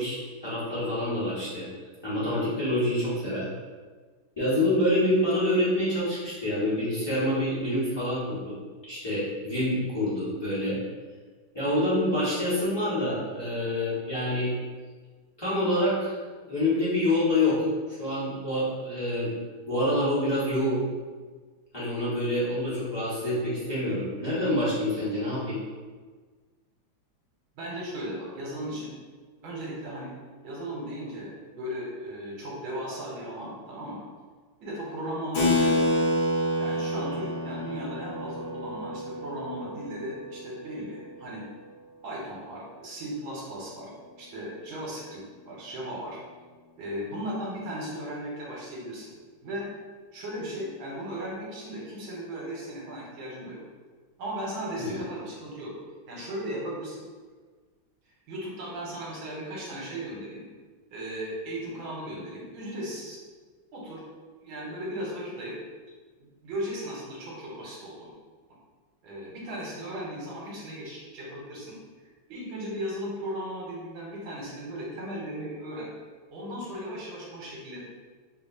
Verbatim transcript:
taraftarı falan da var işte. Yani matematikte lojiyi çok sever. Yazılım böyle bir bana öğretmeye çalışmıştı ya. Böyle bilgisayarıma bir Linux falan kurdu. İşte Vim kurdu böyle. Ya oradan bir başlayasım var da e, yani tam olarak önümde bir yol da yok. Şu an bu e, bu aralar o biraz yoğun. Hani ona böyle onu da çok rahatsız etmek istemiyorum. Nereden başlayayım sence? Ne yapayım? Bence şöyle bak, yazılım için öncelikle hani yazılım deyince böyle e, çok devasa bir alan, tamam mı? Bir defa programlamayı unutma. Yani şu an Türk yani dünyada en fazla kullanılan işte programlama dilleri işte belli. Hani Python var, C++ var, işte JavaScript var, Java var. E, bunlardan bir tanesini öğrenmekle başlayabilirsin. Ve şöyle bir şey, yani bunu öğrenmek için de kimsenin böyle desteğine falan ihtiyacın da yok. Ama ben sana destek Hmm. yaparım, sıkıntı yok. Yani şöyle de yapabilirsin. YouTube'dan ben sana mesela birkaç tane şey göndereyim. Ee, eğitim kanalı göndereyim. Ücretsiz. Otur. Yani böyle biraz vakit ayır. Göreceksin aslında çok çok basit olduğunu. Ee, bir tanesini öğrendiğin zaman hepsine geçiş yapabilirsin. Bir ilk önce bir yazılım programlama dilinden bir tanesinin böyle temellerini bir öğren. Ondan sonra yavaş yavaş onu şekillendir.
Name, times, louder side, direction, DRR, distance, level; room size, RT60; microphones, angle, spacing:
voice 1, 0.0-1.7 2.0-3.4 4.4-8.6 8.8-10.8 11.5-14.5 15.4-16.1 16.4-17.6 18.0-19.3 19.7-20.8 21.7-25.6 54.7-55.0, left 1 dB, 15° left, -11 dB, 1.2 m, -27 dB
voice 2, 27.6-28.9 29.4-30.1 30.4-34.1 34.6-36.0 36.6-41.5 42.0-43.9 44.2-46.2 46.8-49.1 49.4-49.7 50.1-53.6 54.2-55.7 56.1-57.0 58.3-60.4 60.9-63.2 63.7-64.0 64.4-65.6 66.2-68.1 69.0-71.8 72.3-75.9 76.3-77.8, equal, 75° right, -5 dB, 1.7 m, -36 dB
Keyboard (musical), 35.3-41.4, left 1 dB, 75° left, 1.8 m, -28 dB
4.8 x 2.8 x 2.7 m, 1.4 s
omnidirectional pair, 2.3 m